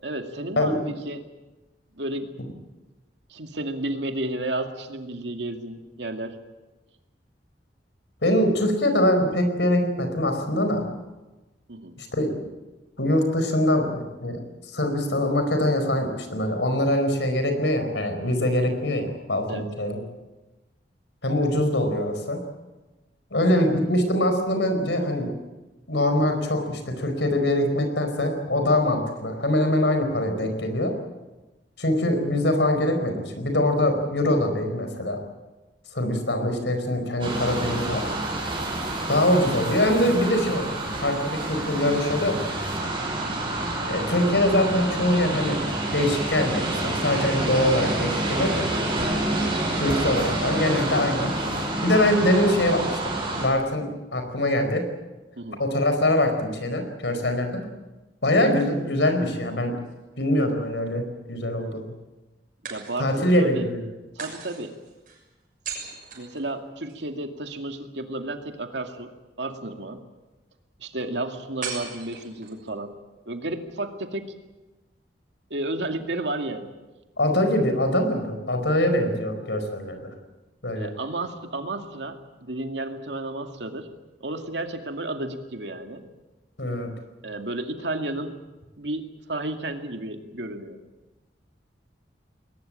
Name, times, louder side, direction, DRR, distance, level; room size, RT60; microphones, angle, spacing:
voice 1, 0.0-1.3 1.9-2.4 3.3-6.4 11.7-12.0 19.5-19.7 43.0-43.6 55.4-55.6 62.6-63.7 64.2-64.8 66.1-69.1 69.4-70.0 70.8-72.9 73.3-74.3 75.5-76.7 80.8-83.9 84.2-86.0 87.2-88.4 88.8-90.8, right 2 dB, 80° right, 5 dB, 2.4 m, -32 dB
voice 2, 0.6-0.9 8.2-10.9 12.0-12.4 13.0-14.4 14.7-20.0 21.2-22.4 23.3-25.3 25.9-30.9 31.8-35.2 35.9-38.0 39.1-40.7 41.0-42.4 43.9-45.6 45.9-48.6 49.7-51.3 51.8-53.1 53.4-54.9 55.6-57.6 58.2-59.8 60.2-61.8 63.0-63.8 77.2-80.1 80.6-80.9 86.6-86.9, left 1 dB, 85° left, 6 dB, 4.8 m, -23 dB
sound 1, 37.2-53.5, right 1 dB, 30° right, 7.6 m, -28 dB
sound 2, 59.5-60.6 62.6-63.4 64.2-67.0 71.6-72.7, right 5 dB, 50° right, 6.7 m, -39 dB
21.0 x 19.5 x 8.9 m, 1.1 s
head